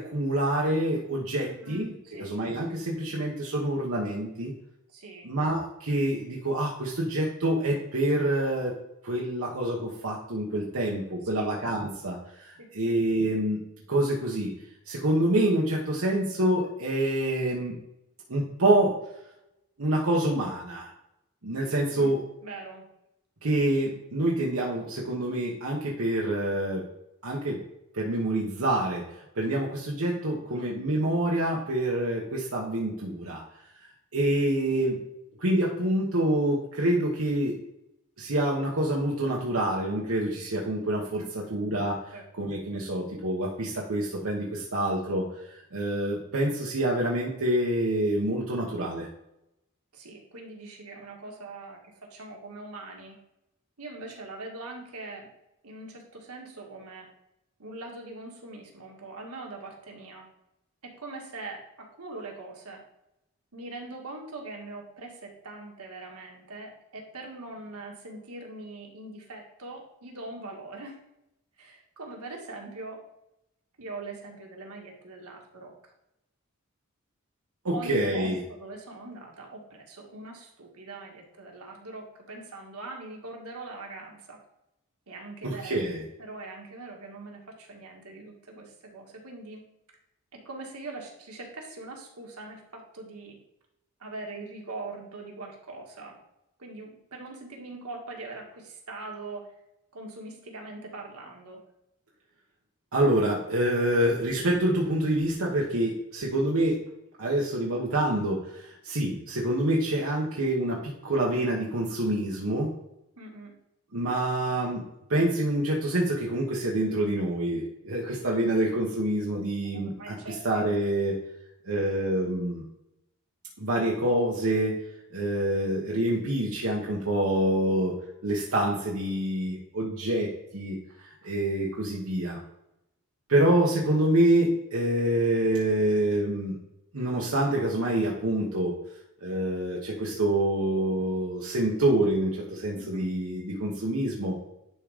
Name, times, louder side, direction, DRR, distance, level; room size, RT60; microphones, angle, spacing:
voice 1, 0.0-1.9 2.2-4.5 5.2-8.7 9.0-13.6 13.9-14.5 14.9-17.8 18.3-18.9 19.8-20.9 21.4-22.2 23.4-26.8 27.2-27.6 27.9-29.0 29.4-33.4 34.1-35.0 35.4-37.5 38.2-45.3 45.7-49.1 77.6-78.4 85.4-86.0 102.9-106.8 107.2-112.7 113.9-114.8 115.1-121.2 121.6-122.6 123.6-124.7 125.1-127.9 128.2-132.4 133.3-136.6 136.9-138.7 139.2-144.4, right 1 dB, 75° right, -2 dB, 1.1 m, -26 dB
voice 2, 1.4-2.3 4.9-5.3 11.3-11.5 12.6-13.0 21.7-22.1 22.4-22.9 30.5-30.7 41.2-41.5 42.1-42.5 49.9-53.2 53.8-55.3 55.6-57.1 57.6-60.3 60.8-62.8 63.5-71.0 71.6-73.0 73.8-75.7 77.7-84.4 85.1-85.9 86.2-89.6 90.3-93.4 94.0-96.2 96.6-99.6 99.9-101.6 113.2-113.6 119.7-120.6 142.7-143.1, right 2 dB, 90° right, 1 dB, 1.8 m, -42 dB
10.5 x 3.7 x 5.0 m, 0.85 s
head